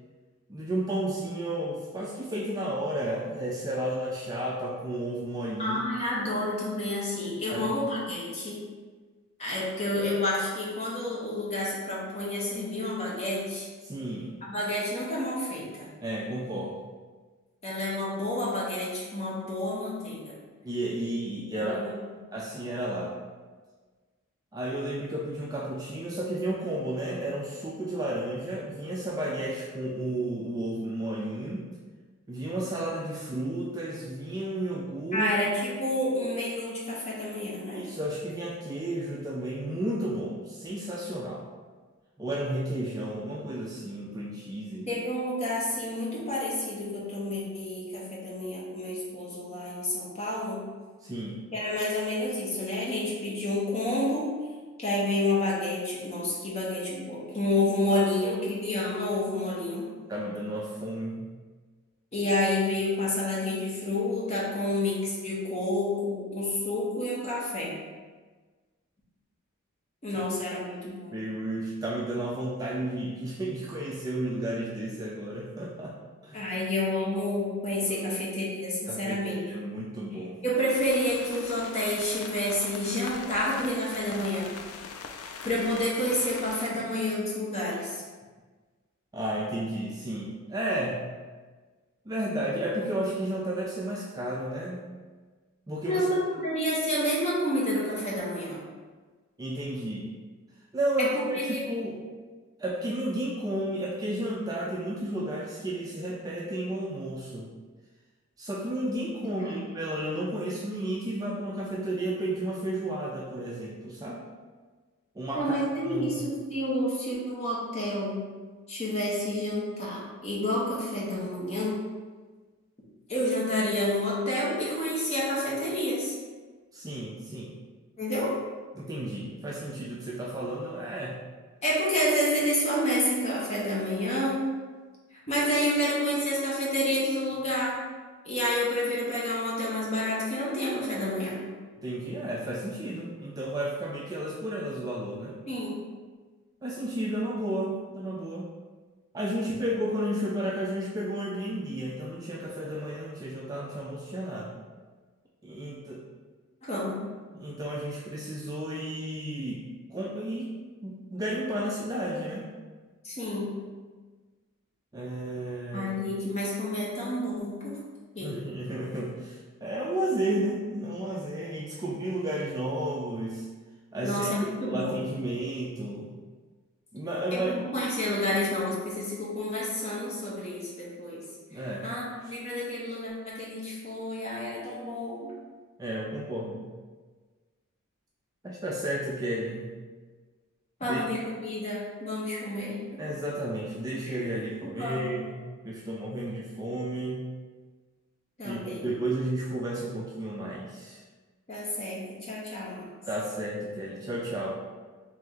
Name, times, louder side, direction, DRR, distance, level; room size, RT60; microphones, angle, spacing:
voice 1, 0.5-5.8 6.2-6.3 7.5-7.7 13.8-14.3 16.0-16.9 20.6-21.9 22.3-23.2 24.5-31.7 32.3-35.3 37.7-41.4 42.2-44.9 51.0-51.4 57.9-58.5 60.1-61.2 70.4-70.5 71.1-75.9 76.2-76.4 77.9-78.1 78.9-80.4 89.1-91.1 92.1-94.9 95.7-96.1 99.4-100.1 100.7-102.0 102.6-107.5 108.4-114.2 115.2-115.6 115.8-116.2 126.7-127.5 128.8-131.2 141.8-145.4 146.6-148.5 149.1-154.6 155.4-156.0 157.3-160.6 160.8-162.5 164.9-165.9 168.2-173.4 173.9-176.1 176.9-177.5 181.5-181.9 185.8-186.7 188.4-189.7 190.8-191.0 193.0-197.3 198.4-201.0 203.1-204.5, right 1 dB, 15° right, -4 dB, 0.3 m, -32 dB
voice 2, 5.6-8.6 9.4-13.7 14.5-15.9 17.6-20.3 21.5-21.9 35.1-37.8 44.9-50.6 51.5-54.3 54.8-59.9 62.1-67.7 70.0-71.2 76.3-79.4 80.4-84.6 85.4-88.0 95.9-98.6 101.0-101.6 109.4-109.6 115.3-118.2 118.7-121.8 123.1-126.1 128.0-128.3 131.6-134.4 135.3-137.8 138.2-141.5 145.5-145.8 156.6-157.0 163.0-163.5 165.7-167.8 168.1-168.4 174.0-174.9 177.3-181.2 181.5-185.3 190.8-192.8 194.0-194.3 194.8-195.2 198.4-198.8 201.5-202.9, left 1 dB, 30° left, -5 dB, 1.0 m, -29 dB
sound 1, 80.7-86.7, left 5 dB, 85° left, 0.4 m, -42 dB
3.3 x 3.1 x 3.8 m, 1.4 s
head